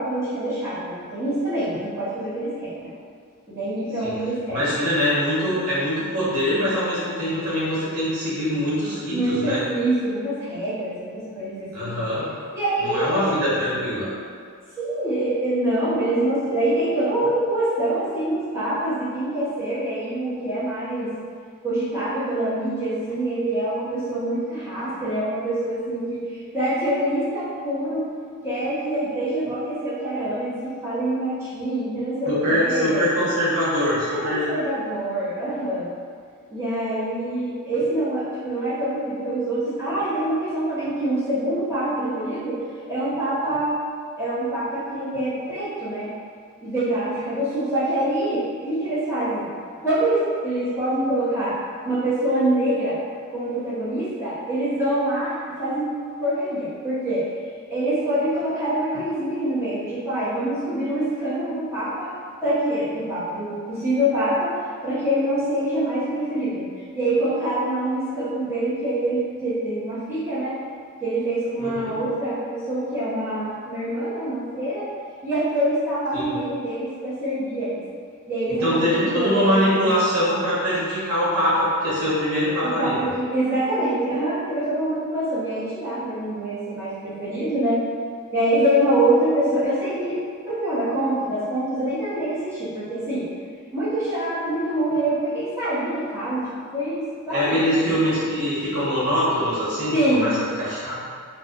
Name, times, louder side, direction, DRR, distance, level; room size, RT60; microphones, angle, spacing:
voice 1, 0.0-2.9 3.5-4.7 9.1-12.0 12.5-13.3 14.8-21.1 21.6-28.1 28.4-33.0 34.1-35.9 36.5-42.6 42.9-43.8 44.2-46.1 46.6-49.5 49.8-51.5 51.8-53.0 53.3-55.9 56.2-57.3 57.7-62.1 62.4-64.5 64.8-66.6 66.9-70.5 71.0-74.9 75.2-77.8 78.3-80.0 82.6-87.8 88.3-93.3 93.7-97.6 99.9-100.3, right 1 dB, 15° right, -13 dB, 1.0 m, -25 dB
voice 2, 4.5-9.6 11.7-12.3 12.8-14.1 32.3-34.5 71.6-71.9 76.1-76.3 78.5-82.9 97.3-100.3 100.6-101.0, equal, 85° right, -9 dB, 1.2 m, -23 dB
2.6 x 2.4 x 3.6 m, 2.1 s
head